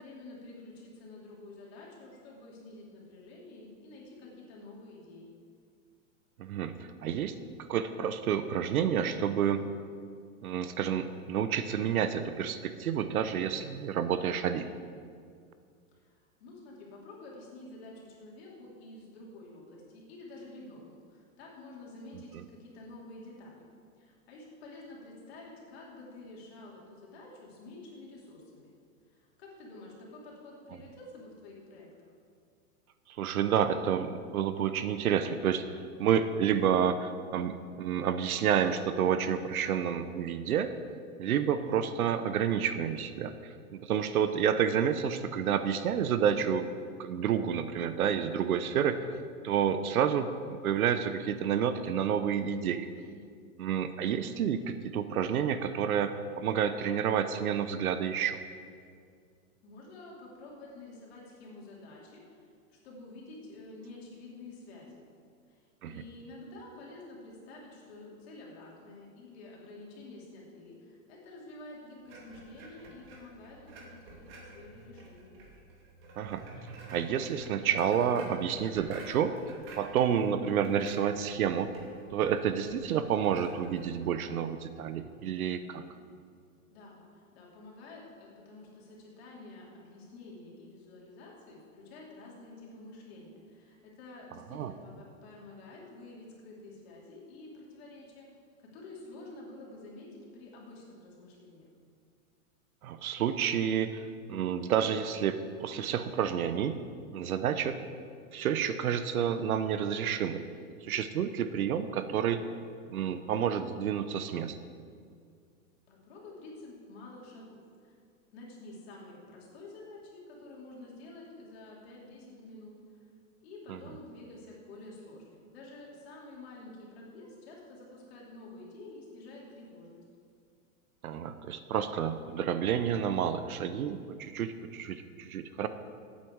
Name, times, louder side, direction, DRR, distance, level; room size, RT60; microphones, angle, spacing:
voice 1, 0.0-5.3 15.9-23.6 24.0-28.7 29.1-32.1 59.6-65.1 65.5-75.4 86.7-98.3 98.6-101.7 115.9-118.0 118.3-122.8 123.4-130.0, left 2 dB, 45° left, -3 dB, 3.3 m, -49 dB
voice 2, 6.4-7.4 7.7-9.6 10.4-14.7 33.2-40.7 41.2-46.7 47.0-49.1 49.4-50.3 50.6-52.9 53.6-58.4 65.8-65.9 76.2-76.4 76.9-79.3 79.8-81.7 82.1-85.8 94.5-94.7 102.8-106.7 107.1-107.8 108.3-110.4 110.8-112.4 112.9-114.6 123.7-123.8 131.0-135.7, right 8 dB, 75° right, 11 dB, 1.0 m, -29 dB
sound 1, 72.0-84.0, right 2 dB, 40° right, 2.4 m, -51 dB
15.0 x 8.7 x 4.8 m, 2.2 s
supercardioid pair, 175°, 43 cm